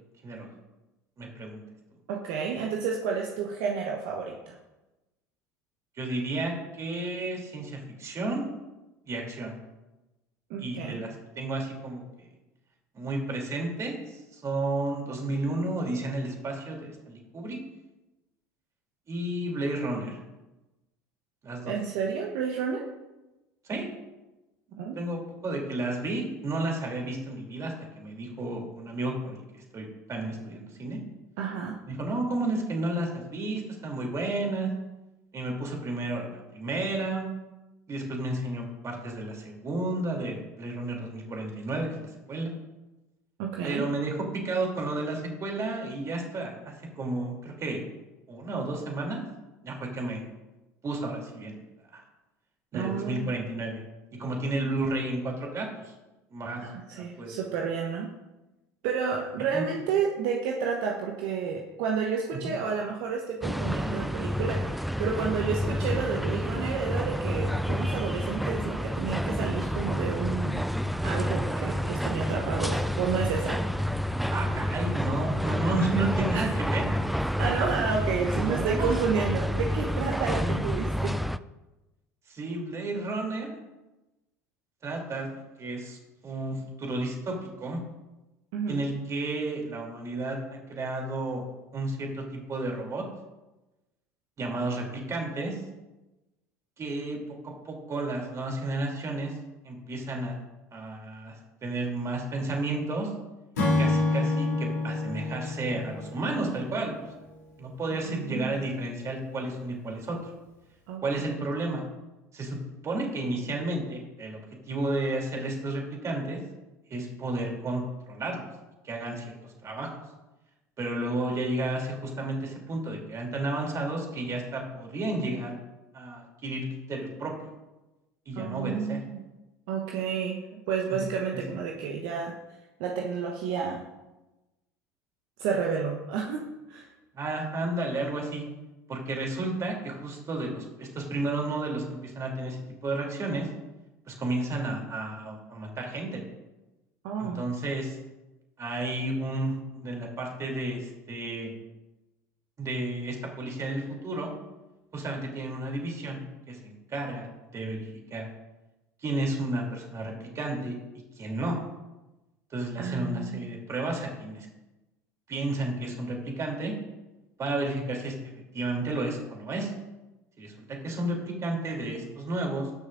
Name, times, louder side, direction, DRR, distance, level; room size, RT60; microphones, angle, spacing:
voice 1, 1.2-1.6 6.0-8.5 9.0-9.5 10.6-11.1 11.4-12.3 12.9-17.6 19.1-20.2 21.4-21.7 23.6-23.9 24.7-31.0 31.9-34.7 35.3-37.3 37.9-42.5 43.6-47.8 48.3-49.2 49.6-50.3 50.8-51.6 51.9-52.0 52.7-53.8 54.2-55.9 56.3-56.6 56.9-57.4 59.5-59.6 62.3-62.4 74.3-77.2 78.3-78.9 80.2-80.7 82.3-83.6 84.8-85.3 85.6-86.0 86.2-87.8 88.7-91.4 91.7-93.0 94.4-95.6 96.8-99.3 99.6-100.4 100.7-101.3 101.6-103.1 103.8-107.0 107.6-110.3 111.0-111.8 112.3-114.4 114.7-116.4 116.9-118.5 118.8-119.9 120.8-125.5 125.9-127.3 128.2-129.0 130.9-131.0 131.3-131.4 137.1-138.4 138.9-143.5 144.1-146.2 147.2-148.0 148.6-149.6 149.8-151.5 152.6-154.3 154.9-157.3 157.5-158.3 159.0-160.8 161.1-161.6 162.5-164.5 165.3-166.7 167.4-168.1 168.5-169.7 170.4-172.7, right 2 dB, 35° right, 1 dB, 3.0 m, -32 dB
voice 2, 2.1-4.6 10.5-11.0 21.7-22.9 24.7-25.0 31.4-31.8 43.4-43.9 52.7-53.3 56.6-58.1 58.8-70.6 71.0-73.6 76.3-76.4 77.4-81.2 88.5-88.8 107.9-108.6 110.9-111.4 128.4-129.2 129.7-132.3 132.8-133.8 135.4-136.9 147.0-147.5 162.8-163.5, right 6 dB, 65° right, 1 dB, 1.0 m, -31 dB
sound 1, 63.4-81.4, equal, ahead, 0.3 m, -29 dB
Acoustic guitar / Strum, 103.6-107.0, left 2 dB, 80° left, 2.4 m, -28 dB
19.0 x 6.4 x 2.6 m, 1.0 s
hypercardioid pair, 70°, 9 cm